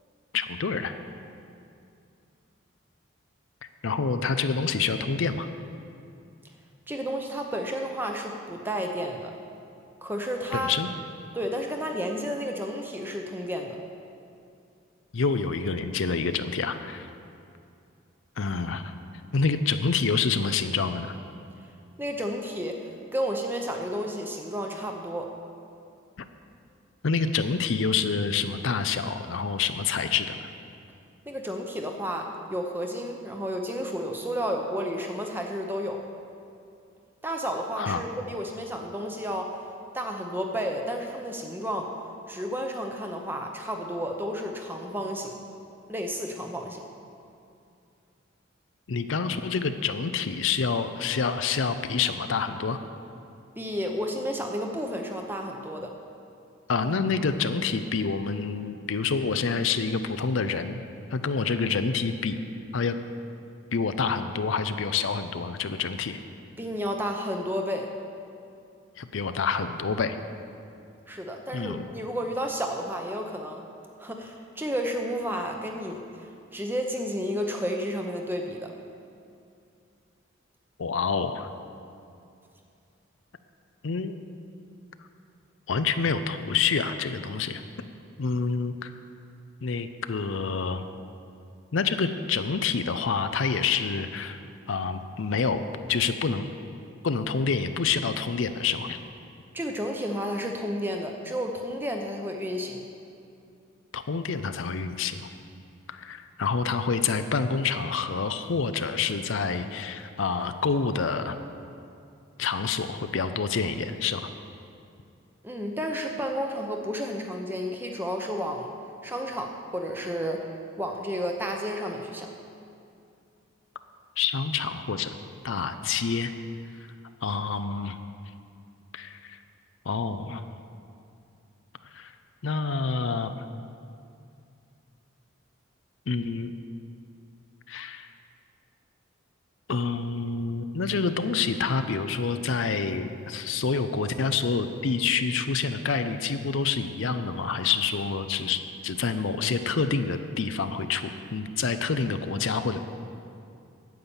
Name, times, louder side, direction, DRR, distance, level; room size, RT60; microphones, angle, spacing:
voice 1, 0.3-1.0 3.8-5.5 10.5-10.9 15.1-17.1 18.4-18.9 19.3-21.2 27.0-30.4 37.8-38.0 48.9-52.8 56.7-60.8 61.1-62.4 62.7-63.0 63.7-66.2 69.0-70.2 71.5-71.9 80.8-81.5 83.8-84.2 85.7-87.6 88.2-88.9 89.6-90.8 91.7-94.4 94.7-95.6 95.9-96.5 97.0-99.0 103.9-105.3 105.9-111.4 112.4-114.3 124.2-125.1 125.4-126.3 127.2-128.0 128.9-129.4 129.9-130.4 131.9-132.1 132.4-133.4 136.1-136.5 137.7-138.1 139.7-152.8, left 5 dB, 75° left, 10 dB, 0.5 m, -27 dB
voice 2, 6.9-9.3 10.0-10.7 11.3-13.8 22.0-22.9 23.1-25.3 31.3-36.0 37.2-39.6 39.9-41.9 42.3-45.3 45.9-46.8 53.6-55.9 66.6-67.9 71.1-73.6 74.0-76.0 76.5-78.7 99.5-102.9 115.4-118.7 119.0-120.5 120.8-122.3, equal, 10° right, 2 dB, 0.8 m, -31 dB
9.5 x 8.5 x 7.1 m, 2.5 s
head